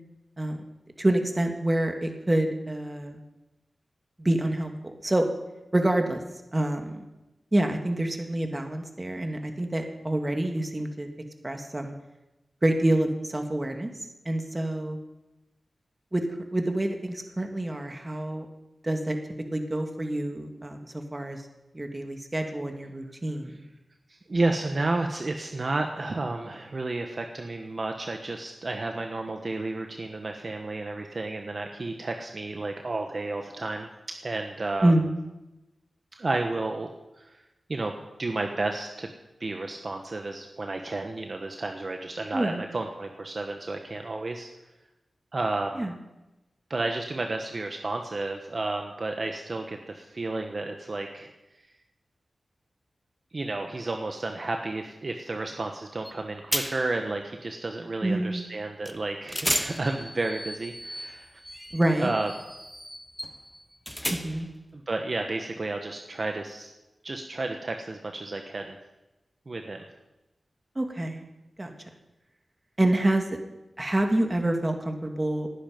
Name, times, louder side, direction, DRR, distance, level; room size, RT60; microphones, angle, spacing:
voice 1, 1.0-3.2 4.2-4.7 5.0-5.2 5.7-6.2 6.5-7.0 7.5-11.1 11.4-11.9 12.6-13.9 14.3-15.0 16.1-16.2 16.5-18.5 18.8-19.2 19.5-21.4 21.7-23.6 34.8-35.1 42.3-42.6 45.8-45.9 58.0-58.5 61.7-62.1 64.1-64.5 70.8-71.2 71.6-71.7 72.8-73.4 73.8-75.5, right 1 dB, 25° right, 4 dB, 2.3 m, -27 dB
voice 2, 24.1-33.9 34.2-34.9 36.2-36.9 37.2-37.4 37.7-37.9 38.2-39.1 39.4-44.5 45.3-45.9 46.7-51.3 53.3-61.4 62.0-62.3 64.7-66.7 67.0-68.8 69.5-69.8, right 2 dB, 55° right, 4 dB, 1.4 m, -31 dB
sound 1, 56.0-56.2 56.5-57.0 58.8-59.0 59.3-64.6, equal, 5° left, 1.0 m, -34 dB
18.5 x 10.5 x 5.3 m, 1.0 s
cardioid pair, 50°, 0 cm